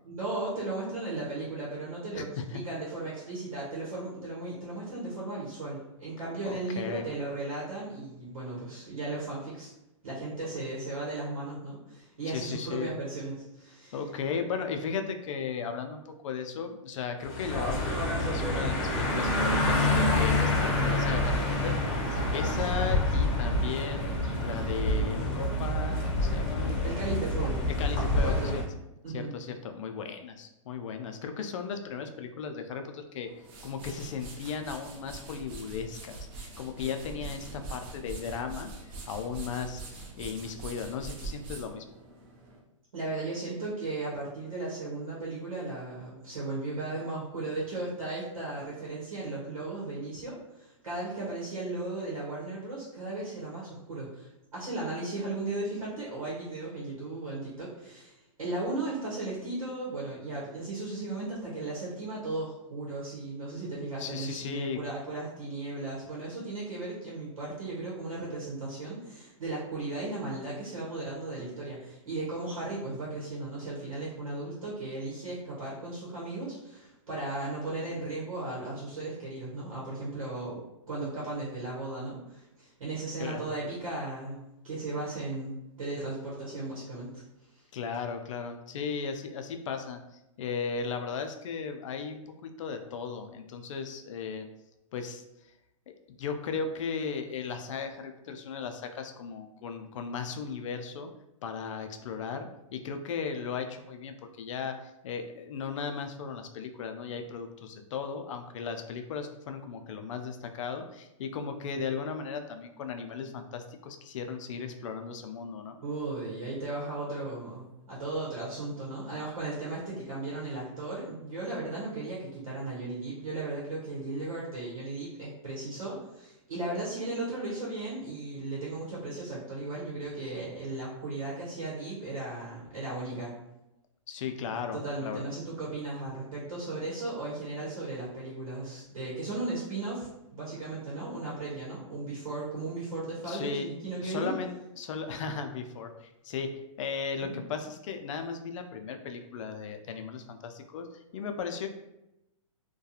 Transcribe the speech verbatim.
No, te lo muestran en la película, pero no te lo explican de forma explícita, te lo, form- te lo, mu- te lo muestran de forma visual. En cambio, en el Ok. libro te lo relatan y, bueno, pues ya los fanfics, la gente se, se va de las manos, ¿no? Y Sí, hace sí, sus propias sí. versiones. Ok, bueno, y fíjate que hablando un poco de eso, o sea, creo que la forma más visual en las películas favoritas es esta de La Casa de las Flores. Esa y también la de Copa, ¿cómo se llama? El cáliz de fuego. El Cáliz de Fuego, sí. Cierto, Ujú. cierto, muy buenas, muy buenas. Creo que son las primeras películas de Harry Potter que como que se sentían aún más hollywoodescas, como que ya tenía esta parte de drama aún más eh, inmiscuida, ¿no? Si tú sientes lo mismo. La verdad, yo siento que a partir de la segunda película la, se volvió cada vez más oscuro. De hecho, está esta referencia en los logos de inicio. Cada vez que aparecía el logo de la Warner Bros., cada vez era más oscuro. ¿Haz el análisis algún día de fijarte? O hay videos en YouTube o en TikTok. En la uno está Celestito, bueno, y a- y así sucesivamente hasta que en la séptima todo oscuro, sí, no sé si te fijaste Sí, en el sí, cine, sí. pura- puras tinieblas. Bueno, eso tiene que ver, que en mi parte, yo creo, como una representación de la oscuridad y la maldad que se va apoderando de la historia y de cómo Harry pues va creciendo, ¿no? Si al final es un adulto que elige escapar con sus amigos para no poner en riesgo a, a sus seres queridos, ¿no? A, por ejemplo, cuando escapan desde la boda, ¿no? En esa escena toda Cla- épica que se basa en teletransportación, básicamente. Claro, claro. Sí, así, así pasa. Eh, la verdad es que hay un poquito de todo. Entonces, eh, pues eh, yo creo que eh, la saga de Harry Potter es una de las sagas como con, con más universo para explorar y creo que lo ha hecho muy bien porque ya eh, no nada más fueron las películas, ¿no? Ya hay productos de todo, aunque las películas fueron como que lo más destacado y como que de alguna manera también con Animales Fantásticos quisieron seguir explorando ese mundo, ¿no? Uy, y ahí te vas a otro, a todo otro asunto, ¿no? Además con el tema este que cambiaron el actor, yo la verdad no quería que quitaran a Johnny Depp, yo la verdad creo que el Gildegard de Johnny Depp es preciso, y la verdad si bien el otro lo hizo bien y le tengo mucho aprecio a ese actor igual, yo creo que en la oscuridad que hacía Depp era, era única, Sí, claro, la totalmente. No verdad. sé tú qué opinas al respecto sobre eso o en general sobre las películas, de que son un spin-off, básicamente, ¿no? Una previa, ¿no? Un before, como un before the fall de Sí, Ki- Kino Kyojin. solamente, solo, before, sí, eh, lo que pasa es que nada más vi la primera película de, de Animales Fantásticos y me pareció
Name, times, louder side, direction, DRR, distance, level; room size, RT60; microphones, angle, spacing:
voice 1, 0.0-9.7 10.0-14.0 26.8-27.6 28.1-28.6 29.0-29.3 42.9-80.6 80.9-85.5 85.8-87.2 115.8-133.3 134.7-144.3 147.2-147.4, right 2 dB, 90° right, -6 dB, 1.0 m, -36 dB
voice 2, 2.1-2.6 6.4-7.1 12.2-12.9 13.9-22.0 22.3-26.8 27.8-28.6 29.1-33.3 33.6-41.9 64.0-64.8 83.2-83.4 87.7-94.5 94.9-95.2 96.2-101.1 101.4-115.8 134.1-135.2 143.3-143.7 144.0-146.5 146.8-151.7, left 6 dB, 65° left, 6 dB, 0.4 m, -36 dB
sound 1, 17.2-28.6, left 1 dB, 35° left, 0.7 m, -27 dB
sound 2, 33.2-42.6, right 3 dB, 30° right, 0.5 m, -43 dB
2.3 x 2.2 x 2.8 m, 0.90 s
hypercardioid pair, 130°, 17 cm